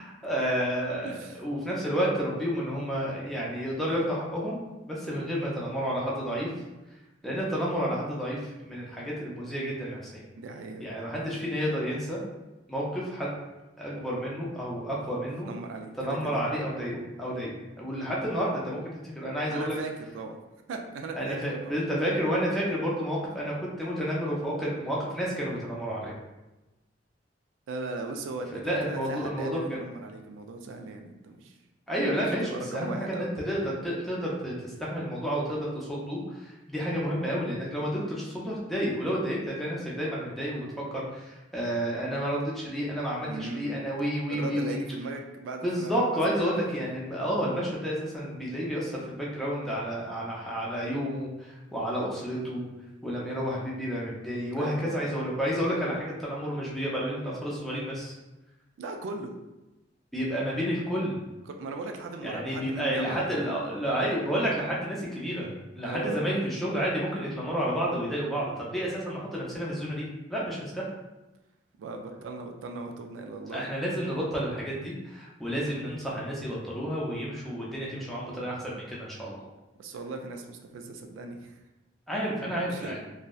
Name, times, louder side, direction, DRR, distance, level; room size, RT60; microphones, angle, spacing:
voice 1, 0.2-4.6 4.9-6.5 7.2-10.2 10.8-12.2 12.7-13.3 13.8-15.5 16.0-19.8 21.2-26.1 28.5-29.8 31.9-44.8 45.6-52.7 53.0-58.2 60.1-61.2 62.2-65.5 65.7-70.9 73.5-79.4 82.1-83.0, equal, ahead, -5 dB, 0.4 m, -30 dB
voice 2, 1.0-1.4 5.0-5.2 10.4-10.9 11.2-11.4 15.4-16.4 19.5-20.4 20.7-21.8 27.7-31.6 32.4-33.3 43.2-43.8 44.3-46.5 54.5-55.0 58.8-59.3 61.5-63.8 65.8-66.3 71.8-73.6 79.8-81.6 82.7-82.9, right 3 dB, 85° right, 4 dB, 0.3 m, -38 dB
2.6 x 2.1 x 2.3 m, 1.0 s
head